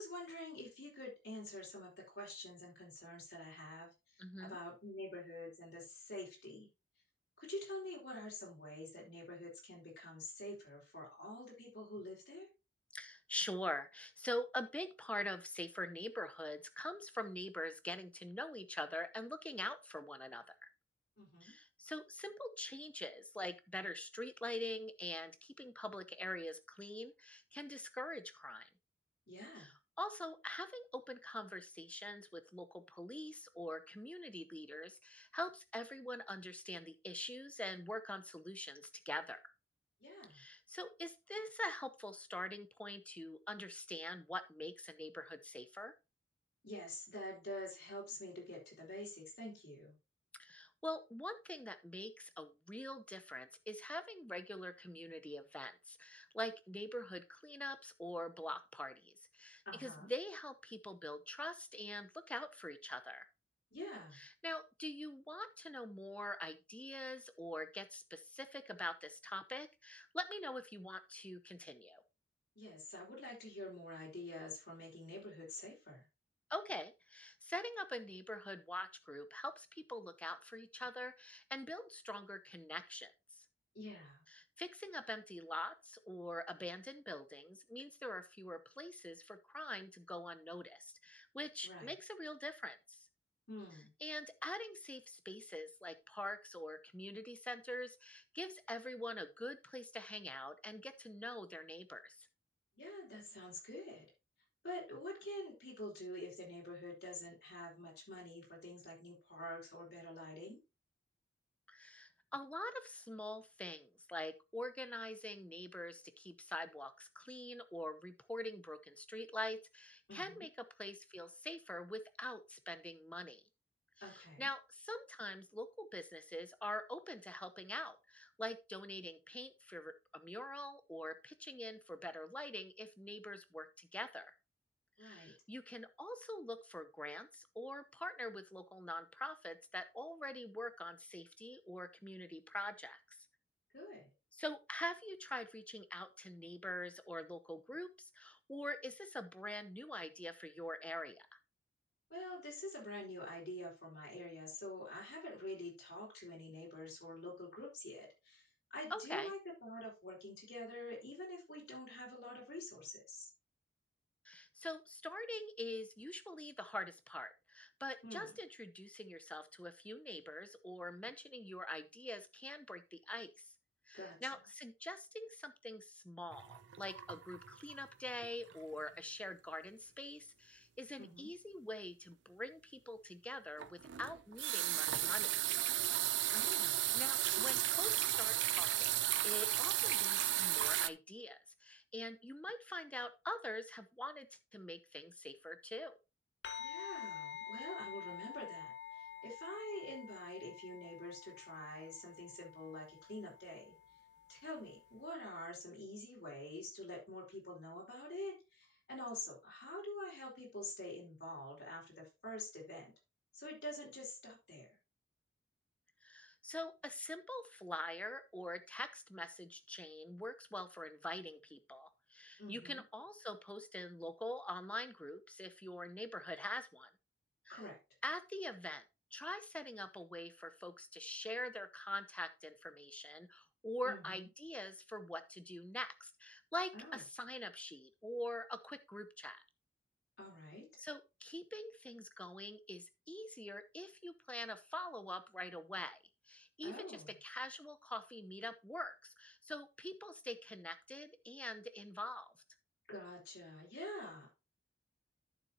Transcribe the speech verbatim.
was wondering if you could answer some of the questions and concerns that I have hmm about neighborhoods and the safety. Could you tell me what are some ways that neighborhoods can become safer for all the people who live there? Sure. So, a big part of safer neighborhoods comes from neighbors getting to know each other and looking out for one another. Hmm. So, simple changes like better street lighting and keeping public areas clean can discourage crime. Yeah. Also, having open conversations with local police or community leaders helps everyone understand the issues and work on solutions together. Yeah. So, is this a helpful starting point to understand what makes a neighborhood safer? Yes, that does helps me to get to the basics. Thank you. Well, one thing that makes a real difference is having regular community events like neighborhood cleanups or block parties, because Uh-huh. they help people build trust and look out for each other. Yeah. Now, do you want to know more ideas or get specific about this topic? Let me know if you want to continue. Yes, I would like to hear more ideas for making neighborhoods safer. Okay. Setting up a neighborhood watch group helps people look out for each other and build stronger connections. Yeah. Fixing up empty lots or abandoned buildings means there are fewer places for crime to go unnoticed, which Right. makes a real difference. Hmm. And adding safe spaces like parks or community centers gives everyone a good place to hang out and get to know their neighbors. Yeah, that sounds good. But what can people do if their neighborhood doesn't have much money for things like new parks or better lighting? A lot of small things like organizing neighbors to keep sidewalks clean or reporting broken streetlights can Hmm. make a place feel safer without spending money. Okay. Now, sometimes local businesses are open to helping out, like donating paint for a mural or pitching in for better lighting if neighbors work together. Right. You can also look for grants or partner with local nonprofits that already work on safety or community projects. Good. So, have you tried reaching out to neighbors or local groups, or is this a brand new idea for your area? Well, this is a brand new idea for my area, so I haven't really talked to any neighbors or local groups yet. I do Okay. like the thought of working together, even if we don't have a lot of resources. So, starting is usually the hardest part, but just Hmm. introducing yourself to a few neighbors or mentioning your ideas can break the ice. Now, Gotcha. suggesting something small, like a group cleanup day or a shared garden space, is an Hmm. easy way to bring people together without needing much money. Ah. Now, when folks start talking, it often leads to more ideas, and you might find out others have wanted to make things safer too. Yeah, well, I will remember that. If I invite a few neighbors to try something simple like a cleanup day, tell me, what are some easy ways to let more people know about it? And also, how do I help people stay involved after the first event so it doesn't just stop there? So, a simple flyer or a text message chain works well for inviting people. You can Hmm. also post in local online groups if your neighborhood has one. Correct. At the event, try setting up a way for folks to share their contact information or Hmm. ideas for what to do next, like a Oh, sign up sheet or a quick group chat. all right. So, keeping things going is easier if you plan a follow up right away. Even just a Oh. casual coffee meetup works, so people stay connected and involved. Gotcha. Yeah.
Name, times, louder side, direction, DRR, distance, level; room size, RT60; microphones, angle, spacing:
voice 1, 0.0-3.9 4.4-6.7 7.4-12.5 21.2-21.5 29.3-29.7 40.0-40.4 46.6-50.0 59.7-60.1 63.7-64.2 72.6-76.0 83.7-84.2 91.6-91.9 93.5-93.9 102.7-104.1 104.6-110.6 120.1-120.5 124.0-124.5 135.0-135.3 143.7-144.1 152.1-163.3 168.0-168.3 173.9-174.3 181.0-181.3 186.3-186.8 196.6-203.7 204.3-212.9 213.3-214.7 222.4-222.8 227.5-227.8 233.8-234.3 236.7-237.0 240.2-240.7 246.6-247.2 252.9-254.4, left 1 dB, 70° left, -3 dB, 4.4 m, -48 dB
voice 2, 4.2-4.6 12.9-20.7 21.4-28.7 29.6-39.4 40.3-45.9 50.4-63.3 64.1-72.0 76.5-83.4 84.3-93.1 94.0-102.3 111.7-120.5 120.8-123.4 124.0-134.3 135.0-143.2 144.3-151.4 158.9-159.3 164.2-173.5 173.9-185.3 186.5-186.6 186.9-188.9 189.2-196.0 216.0-226.9 227.5-227.6 228.0-228.8 229.1-239.4 240.8-246.0 246.3-252.3, left 1 dB, 10° left, 10 dB, 0.8 m, -45 dB
sound 1, 176.3-177.9 178.2-178.5 178.9-179.0 183.6-190.9, right 15 dB, 80° right, 0.4 m, -34 dB
sound 2, 196.4-205.1, left 10 dB, 85° left, 1.2 m, -49 dB
12.0 x 6.8 x 2.8 m, 0.26 s
head